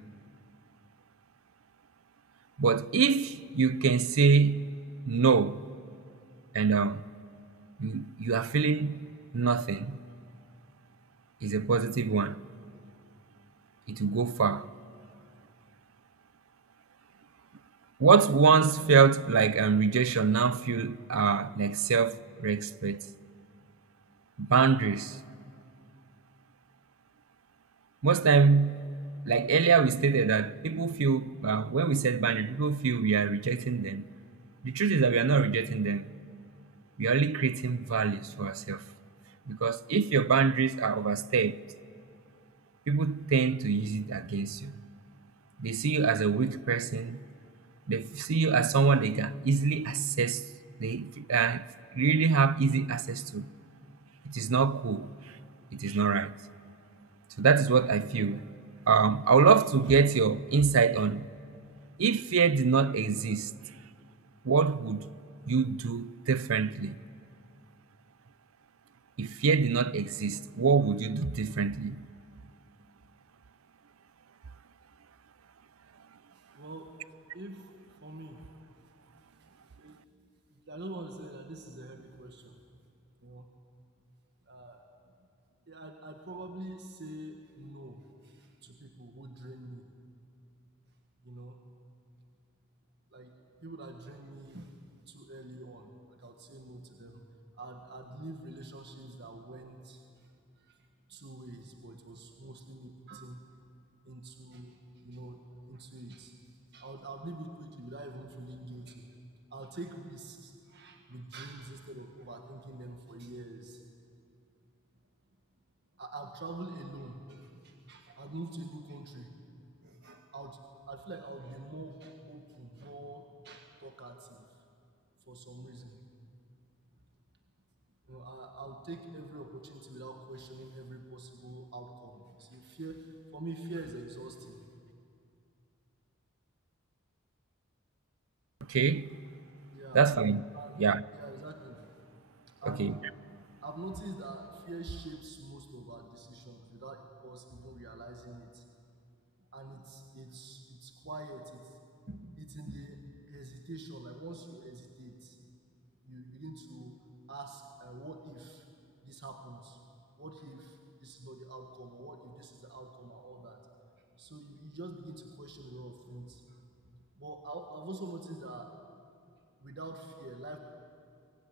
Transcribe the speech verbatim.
But if you can say no, and um, you, you are feeling nothing, is a positive one. It will go far. What once felt like um, rejection now feel uh, like self-respect. Boundaries. Most time, like earlier we stated that people feel uh, when we set boundaries, people feel we are rejecting them. The truth is that we are not rejecting them. We are only creating values for ourselves. Because if your boundaries are overstepped, people tend to use it against you. They see you as a weak person. They see you as someone they can easily access. They uh, really have easy access to. It is not cool. It is not right. So that is what I feel. Um, I would love to get your insight on, if fear did not exist, what would you do differently? If fear did not exist, what would you do differently? Well, if for me, I don't want to say that this is a heavy question. You know, uh, yeah, I'd, I'd probably say no to people who drain me. You know, like people that drain me too early on, like I would say no to them. I'd, I'd leave relationships that went two ways, but it was mostly me putting into, you know, into it. I'll, I'll leave it quickly without even feeling guilty. I'll take risks with dreams instead of overthinking them for years. I, I'll travel alone. I'll move to a new country. I'll, I feel like I would be more open, more talkative for some reason. You know, I, I'll take every opportunity without questioning every possible outcome. See, fear, for me, fear is exhausting. Okay, Yeah, that's fine. and Yeah. yeah, exactly. Okay. And I've noticed that fear shapes most of our decisions without us even realizing it. And it's it's it's quiet. It's it's in the hesitation. Like once you hesitate, you begin to ask, uh, what if this happens? What if this is not the outcome? Or what if this is the outcome and all that? So you, you just begin to question a lot of things. But I, I've also noticed that without fear, life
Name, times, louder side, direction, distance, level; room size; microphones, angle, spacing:
voice 1, 2.6-4.6 5.1-5.6 6.5-7.0 7.8-10.0 11.4-12.4 13.9-14.7 18.0-23.0 24.4-25.2 28.0-28.9 29.3-34.1 34.6-36.1 37.0-38.8 39.5-41.6 42.9-44.7 45.6-47.2 47.9-50.5 50.8-51.7 51.9-53.5 54.2-55.1 55.7-56.3 57.4-58.4 58.9-61.3 62.0-63.5 64.4-65.1 65.5-67.0 69.2-72.0 138.7-139.1 139.9-140.4 140.8-141.0 142.7-142.9, right 5 dB, 80° right, 0.6 m, -25 dB
voice 2, 76.3-77.0 77.3-77.7 78.0-78.4 79.4-80.0 80.5-82.6 83.2-83.5 84.5-84.8 85.7-89.9 91.2-91.6 93.1-94.8 95.1-97.2 97.5-100.3 100.6-103.4 104.1-105.4 105.7-106.3 106.7-109.2 109.5-113.8 116.0-119.3 119.8-120.6 120.9-124.6 125.3-126.1 128.1-134.7 139.7-140.1 140.5-140.7 141.1-141.9 142.6-142.9 143.6-148.7 149.5-151.8 152.1-153.0 153.3-155.4 156.0-157.0 157.3-158.7 159.0-159.8 160.2-163.7 164.2-166.6 167.2-168.7 169.6-170.6, right 2 dB, 55° right, 1.7 m, -46 dB
25.0 x 23.0 x 9.9 m
head